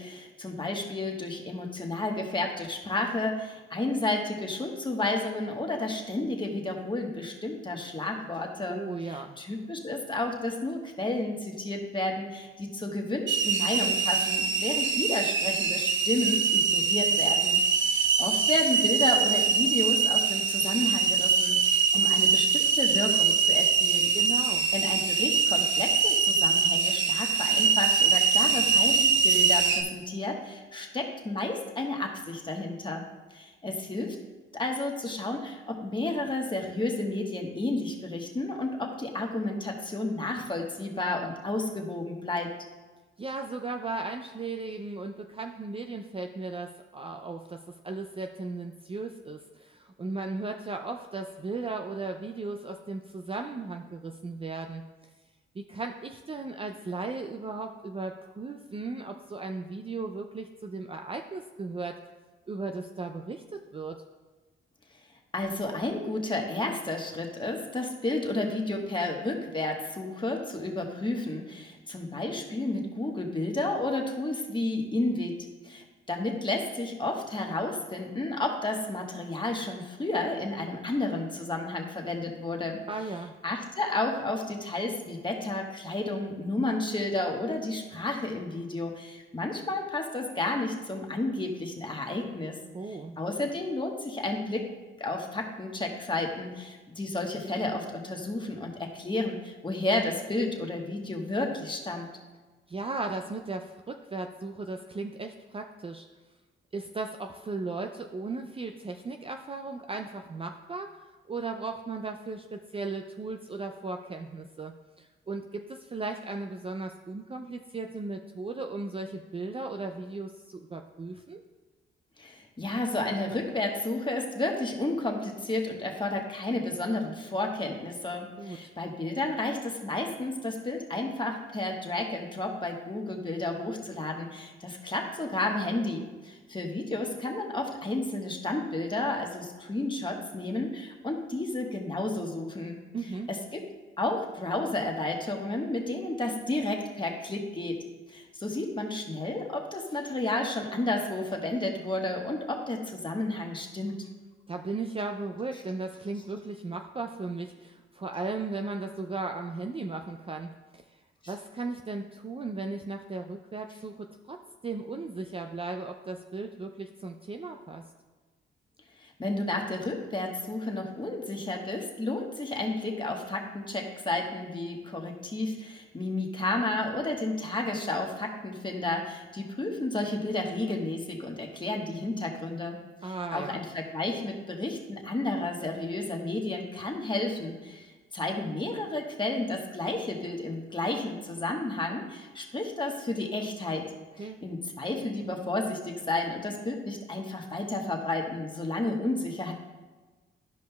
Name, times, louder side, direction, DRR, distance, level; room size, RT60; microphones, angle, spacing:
voice 1, 0.0-8.8 9.1-24.2 24.7-33.0 33.3-34.2 34.5-42.5 65.3-75.4 75.6-82.8 83.4-92.6 93.2-94.7 95.0-102.1 122.2-142.8 143.3-143.6 144.0-147.8 148.1-154.1 169.0-182.8 183.0-193.8 194.2-199.5, left 2 dB, 20° left, 2 dB, 1.2 m, -32 dB
voice 2, 8.7-9.4 24.1-24.7 43.2-54.8 55.5-61.9 62.5-64.0 82.9-83.3 92.7-93.2 102.7-106.1 106.7-110.9 111.3-121.4 128.4-128.7 142.9-143.3 154.5-160.8 161.3-167.8 183.0-183.6 194.2-194.4, right 3 dB, 25° right, 5 dB, 0.4 m, -36 dB
sound 1, 13.3-29.8, right 6 dB, 65° right, 0.7 m, -23 dB
12.5 x 5.1 x 2.3 m, 1.3 s
cardioid pair, 80°, 21 cm